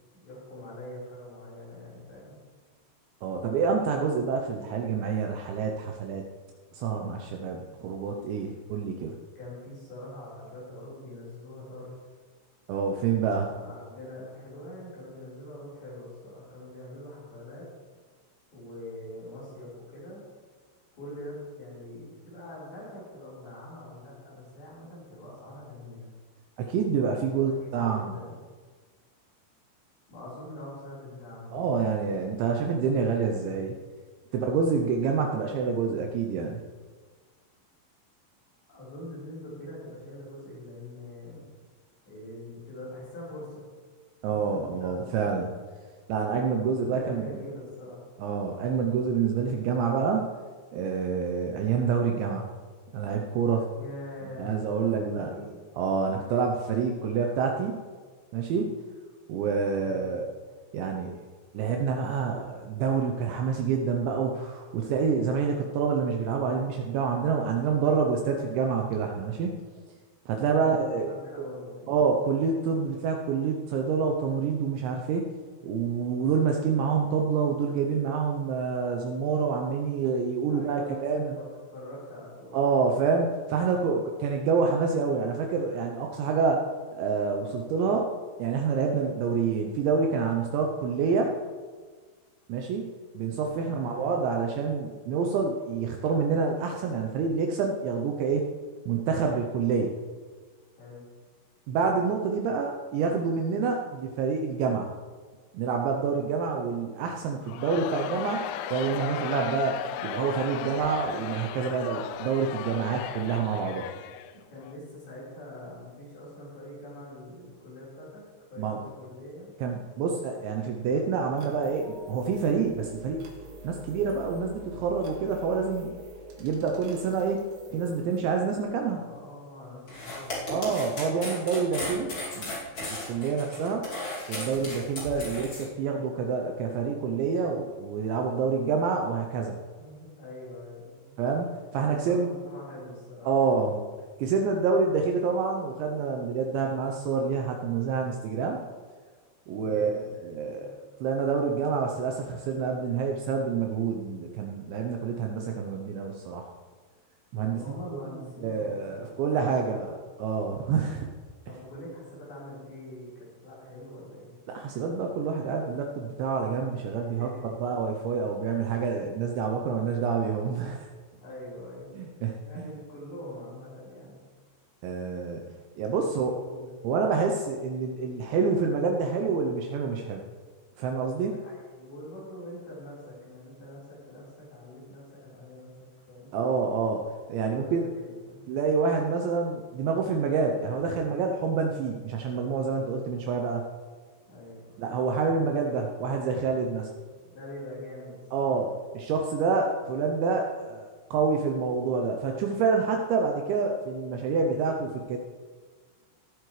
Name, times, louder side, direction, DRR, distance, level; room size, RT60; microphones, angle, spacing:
voice 1, 0.1-2.4 9.4-12.0 13.5-17.7 18.5-20.2 21.0-26.1 27.2-28.4 30.1-31.7 38.7-41.5 42.1-43.6 44.3-45.2 46.8-48.0 53.7-55.6 59.7-60.3 70.4-71.9 80.5-81.5 81.7-82.6 93.7-94.2 100.8-101.1 114.3-118.2 118.5-119.5 128.9-130.6 139.8-141.1 141.7-143.3 149.6-150.1 150.6-150.7 157.5-159.8 161.5-164.4 167.1-167.8 171.2-174.2 175.9-176.7 181.2-185.7 186.1-186.4 187.5-188.5 194.3-194.9 197.2-198.6, left 1 dB, 50° left, -8 dB, 5.9 m, -43 dB
voice 2, 3.2-6.2 6.7-9.2 12.7-13.5 26.6-28.1 31.5-33.7 34.3-36.6 44.2-45.5 46.1-47.3 48.2-50.2 50.7-52.5 52.9-53.7 54.4-55.3 55.8-57.8 58.3-58.7 59.3-60.3 60.7-61.1 61.5-69.5 70.3-71.1 71.9-75.3 75.6-81.3 82.5-86.6 86.9-88.1 88.4-91.3 92.5-92.9 93.1-98.4 98.9-99.9 101.7-104.9 105.5-108.4 108.7-113.9 118.6-118.8 119.6-123.2 123.6-126.0 126.4-127.4 127.7-129.0 130.5-132.1 132.3-132.5 132.9-133.9 134.3-139.6 141.2-142.3 143.3-143.8 144.2-148.6 149.5-149.9 150.2-150.7 151.0-156.5 157.3-157.6 158.4-159.9 160.2-161.1 164.5-167.3 167.6-170.9 171.9-172.7 174.8-175.4 175.8-176.4 176.8-180.2 180.8-181.4 186.3-187.0 187.3-187.8 188.5-193.6 194.8-196.9 198.3-198.7 198.9-205.2, right 5 dB, 80° right, 2 dB, 2.8 m, -27 dB
Crowd, 107.5-114.7, left 10 dB, 85° left, 2.6 m, -36 dB
sound 1, 121.4-128.6, right 2 dB, 60° right, 2.6 m, -45 dB
sound 2, 129.9-135.6, left 1 dB, 35° left, 2.3 m, -35 dB
18.5 x 8.3 x 3.2 m, 1.5 s
omnidirectional pair, 5.8 m